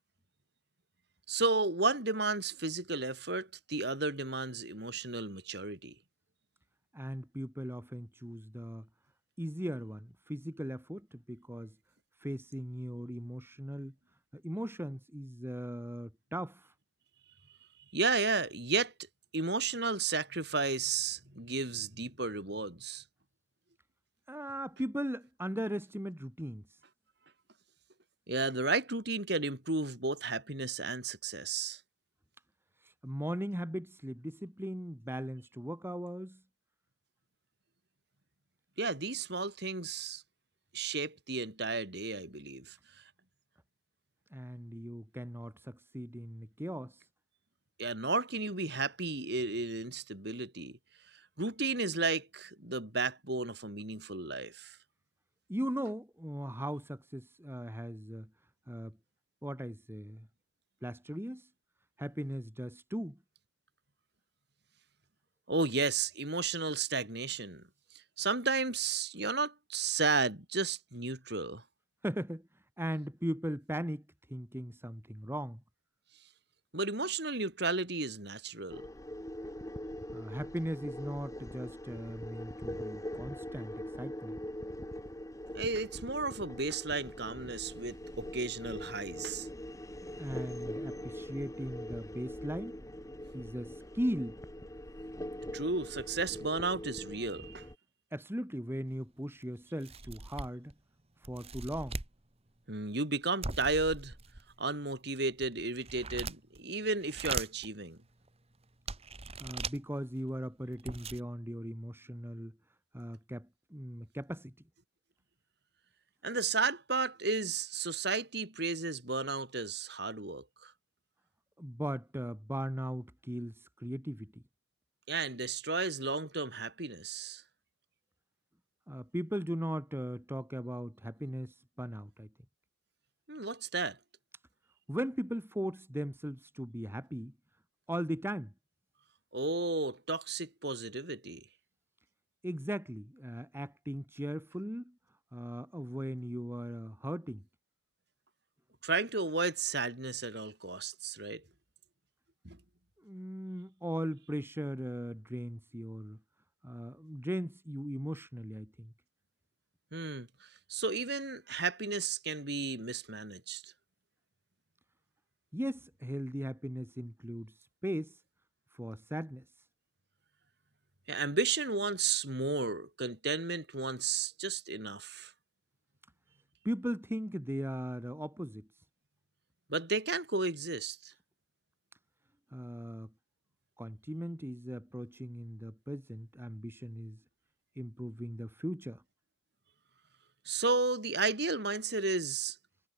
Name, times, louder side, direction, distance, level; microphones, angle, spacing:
voice 1, 1.3-5.9 17.9-18.9 19.3-23.0 28.3-31.8 38.8-40.2 40.7-42.8 47.8-50.8 51.4-54.8 65.5-67.6 68.2-71.6 76.7-78.9 85.5-89.5 95.5-97.6 102.7-104.1 104.6-108.0 116.2-120.7 125.1-127.4 133.3-134.0 139.3-141.4 148.8-151.4 152.4-152.6 159.9-160.3 160.7-163.6 171.1-175.3 179.7-181.1 190.5-192.6, right 3 dB, 60° right, 5.8 m, -33 dB
voice 2, 6.9-8.9 9.4-11.7 12.2-13.9 14.3-16.7 24.3-26.6 32.8-36.4 44.3-47.0 55.5-58.3 58.7-59.0 59.4-60.3 60.8-61.5 62.0-63.2 72.0-72.5 72.8-75.6 80.1-84.4 90.2-92.8 93.3-94.4 98.1-100.7 101.2-102.0 109.4-112.5 112.9-114.5 121.6-124.4 128.9-132.3 134.9-137.3 137.9-138.5 142.4-144.9 145.3-147.4 153.0-156.2 156.6-158.9 165.5-167.5 167.8-168.2 168.7-169.4 176.6-178.7 182.5-183.1 183.8-187.2 187.8-189.0, equal, 10° right, 3.2 m, -38 dB
sound 1, 78.7-97.7, left 1 dB, 15° left, 2.3 m, -43 dB
sound 2, 98.9-99.0 99.4-99.5 99.8-100.7 101.2-102.1 103.4-104.5 105.1-106.6 107.0-107.7 108.3-108.4 108.9-109.8 110.4-110.5 110.7-111.2, right 4 dB, 30° right, 1.6 m, -40 dB
head